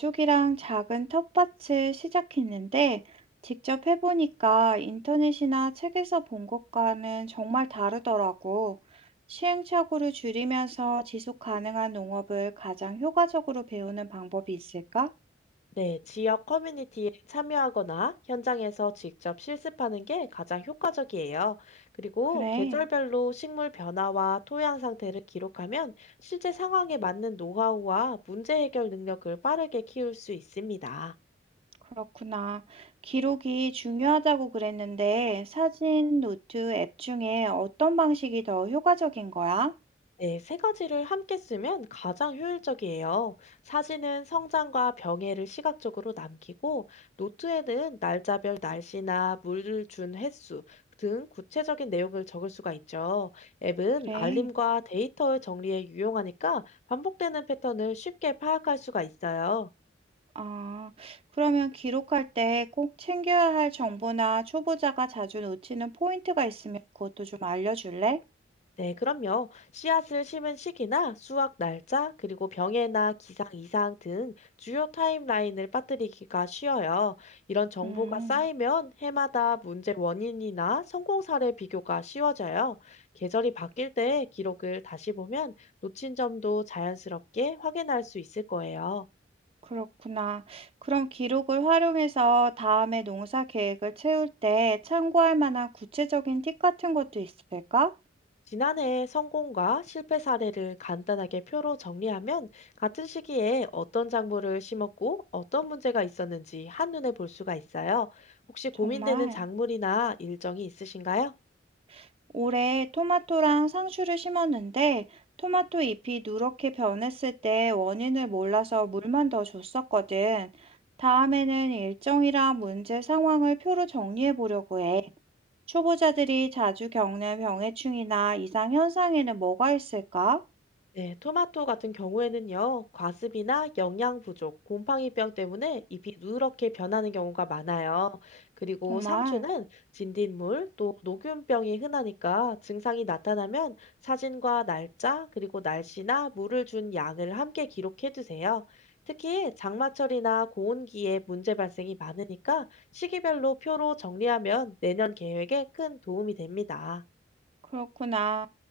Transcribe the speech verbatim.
가족이랑 작은 텃밭을 시작했는데 직접 해보니까 인터넷이나 책에서 본 것과는 정말 다르더라고. 시행착오를 줄이면서 지속 가능한 농업을 가장 효과적으로 배우는 방법이 있을까? 네, 지역 커뮤니티에 참여하거나 현장에서 직접 실습하는 게 가장 효과적이에요. 그리고 그래, 계절별로 식물 변화와 토양 상태를 기록하면 실제 상황에 맞는 노하우와 문제 해결 능력을 빠르게 키울 수 있습니다. 그렇구나. 기록이 중요하다고 그랬는데 사진, 노트, 앱 중에 어떤 방식이 더 효과적인 거야? 네, 세 가지를 함께 쓰면 가장 효율적이에요. 사진은 성장과 병해를 시각적으로 남기고, 노트에는 날짜별 날씨나 물을 준 횟수 등 구체적인 내용을 적을 수가 있죠. 앱은 그래. 알림과 데이터를 정리에 유용하니까 반복되는 패턴을 쉽게 파악할 수가 있어요. 아, 그러면 기록할 때 꼭 챙겨야 할 정보나 초보자가 자주 놓치는 포인트가 있으면 그것도 좀 알려줄래? 네, 그럼요. 씨앗을 심은 시기나 수확 날짜, 그리고 병해나 기상 이상 등 주요 타임라인을 빠뜨리기가 쉬워요. 이런 정보가 음, 쌓이면 해마다 문제 원인이나 성공 사례 비교가 쉬워져요. 계절이 바뀔 때 기록을 다시 보면 놓친 점도 자연스럽게 확인할 수 있을 거예요. 그렇구나. 그럼 기록을 활용해서 다음에 농사 계획을 채울 때 참고할 만한 구체적인 팁 같은 것도 있을까? 지난해의 성공과 실패 사례를 간단하게 표로 정리하면 같은 시기에 어떤 작물을 심었고 어떤 문제가 있었는지 한눈에 볼 수가 있어요. 혹시 고민되는 정말. 작물이나 일정이 있으신가요? 올해 토마토랑 상추를 심었는데 토마토 잎이 누렇게 변했을 때 원인을 몰라서 물만 더 줬었거든. 다음에는 일정이랑 문제 상황을 표로 정리해 보려고 해. 초보자들이 자주 겪는 병해충이나 이상 현상에는 뭐가 있을까? 네, 토마토 같은 경우에는요, 과습이나 영양 부족, 곰팡이병 때문에 잎이 누렇게 변하는 경우가 많아요. 그리고 정말. 상추는 진딧물, 또 녹균병이 흔하니까 증상이 나타나면 사진과 날짜, 그리고 날씨나 물을 준 양을 함께 기록해 두세요. 특히 장마철이나 고온기에 문제 발생이 많으니까 시기별로 표로 정리하면 내년 계획에 큰 도움이 됩니다. 그렇구나.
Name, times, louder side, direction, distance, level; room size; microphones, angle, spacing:
voice 1, 0.0-3.0 3.4-8.8 9.3-15.1 22.3-22.8 32.0-39.7 54.1-54.5 60.4-68.2 77.8-78.4 89.7-97.9 108.8-109.4 111.9-112.0 112.3-115.0 115.4-120.5 121.0-125.0 125.7-130.4 138.9-139.5 157.7-158.5, right 3 dB, 30° right, 0.4 m, -27 dB
voice 2, 15.8-31.1 40.2-46.4 46.6-50.6 51.0-56.6 56.9-59.7 68.8-74.3 74.6-85.5 85.8-89.1 98.5-108.1 108.5-111.3 130.9-139.6 140.0-148.6 149.1-152.6 152.9-157.0, left 4 dB, 40° left, 0.4 m, -30 dB
5.3 x 5.0 x 5.4 m
head